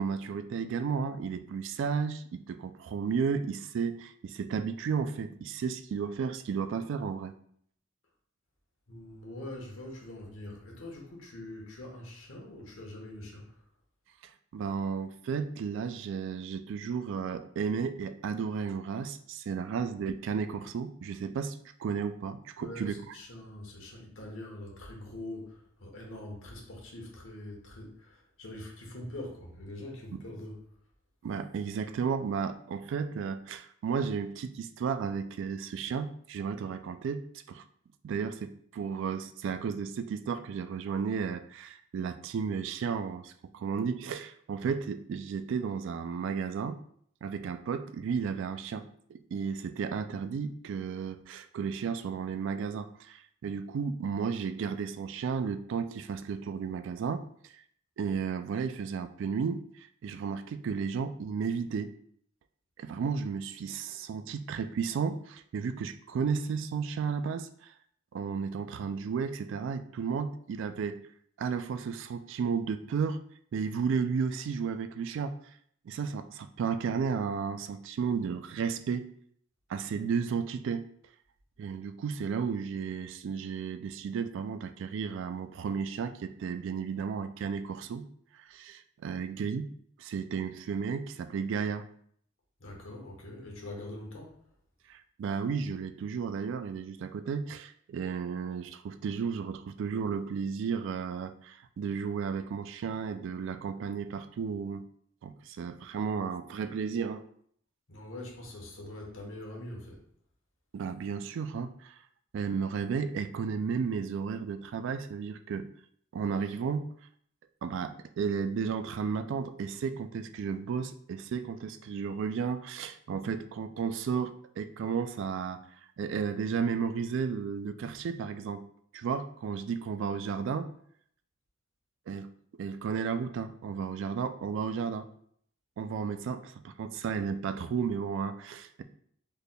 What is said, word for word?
maturité également, hein. Il est plus sage, il te comprend mieux, il sait il sait t'habituer, en fait. Il sait ce qu'il doit faire, ce qu'il doit pas faire, en vrai. Ouais, je vois où tu veux en venir. Et toi, du coup, tu, tu as un chien ou tu as jamais eu de chien? Bah, en fait, là, j'ai j'ai toujours euh, aimé et adoré une race. C'est la race des Canet Corso. Je sais pas si tu connais ou pas. Tu, co- tu Ouais, les c'est le connais? chien, c'est le chien italien, là, très gros, euh, énorme, très sportif, très, très... Genre, ils- qui font peur, quoi. Il y a des gens qui ont peur d'eux. Bah, exactement. Bah, en fait, euh, moi, j'ai une petite histoire avec euh, ce chien que j'aimerais te raconter. C'est pour, d'ailleurs, c'est pour, euh, c'est à cause de cette histoire que j'ai rejoint euh, la team chien, en- ce qu'on- comme on dit. En fait, j'étais dans un magasin avec un pote. Lui, il avait un chien. Et c'était interdit que, que les chiens soient dans les magasins. Et du coup, moi, j'ai gardé son chien le temps qu'il fasse le tour du magasin. Et euh, voilà, il faisait un peu nuit et je remarquais que les gens, ils m'évitaient. Et vraiment, je me suis senti très puissant. Et vu que je connaissais son chien à la base, on était en train de jouer, et cetera. Et tout le monde, il avait à la fois ce sentiment de peur, mais il voulait lui aussi jouer avec le chien. Et ça, ça, ça peut incarner un sentiment de respect à ces deux entités. Et du coup, c'est là où j'ai j'ai décidé de vraiment d'acquérir euh, mon premier chien, qui était bien évidemment un Canet Corso euh, gris. C'était une femelle qui s'appelait Gaïa. D'accord, ok. Et tu l'as gardé longtemps? Bah oui, je l'ai toujours d'ailleurs, il est juste à côté. Et euh, je trouve toujours, je retrouve toujours le plaisir euh, de jouer avec mon chien et de l'accompagner partout. Donc c'est vraiment un vrai plaisir, hein. En vrai, je pense que ça, ça doit être ta meilleure amie, en fait. Bah bien sûr, hein. Elle me réveille, elle connaît même mes horaires de travail. Ça veut dire que en arrivant, ah bah, elle est déjà en train de m'attendre. Elle sait quand est-ce que je bosse, elle sait quand est-ce que je reviens. En fait, quand on sort, elle commence à... Elle, elle a déjà mémorisé le, le quartier, par exemple. Tu vois, quand je dis qu'on va au jardin, elle, elle connaît la route, hein. On va au jardin, on va au jardin. On va au médecin. Ça, par contre, ça, elle n'aime pas trop, mais bon, hein.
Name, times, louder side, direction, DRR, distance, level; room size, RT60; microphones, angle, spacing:
voice 1, 0.0-7.4 14.5-23.0 30.1-30.2 31.2-37.6 38.0-46.8 47.2-57.2 58.0-61.9 62.8-67.7 68.1-71.0 71.4-73.2 73.5-75.3 75.9-79.1 79.7-80.9 81.6-88.0 88.3-89.7 90.0-91.9 94.9-104.8 105.2-107.2 110.7-112.0 112.3-115.7 116.1-116.9 117.6-125.6 126.0-128.6 128.9-130.7 132.1-132.3 132.6-135.1 135.8-138.8, right 6 dB, 65° right, 11 dB, 0.3 m, -33 dB
voice 2, 8.9-13.6 22.6-30.5 44.6-44.9 92.6-94.4 107.9-110.0, left 1 dB, 85° left, 0 dB, 1.1 m, -43 dB
4.0 x 3.3 x 2.2 m, 0.64 s
head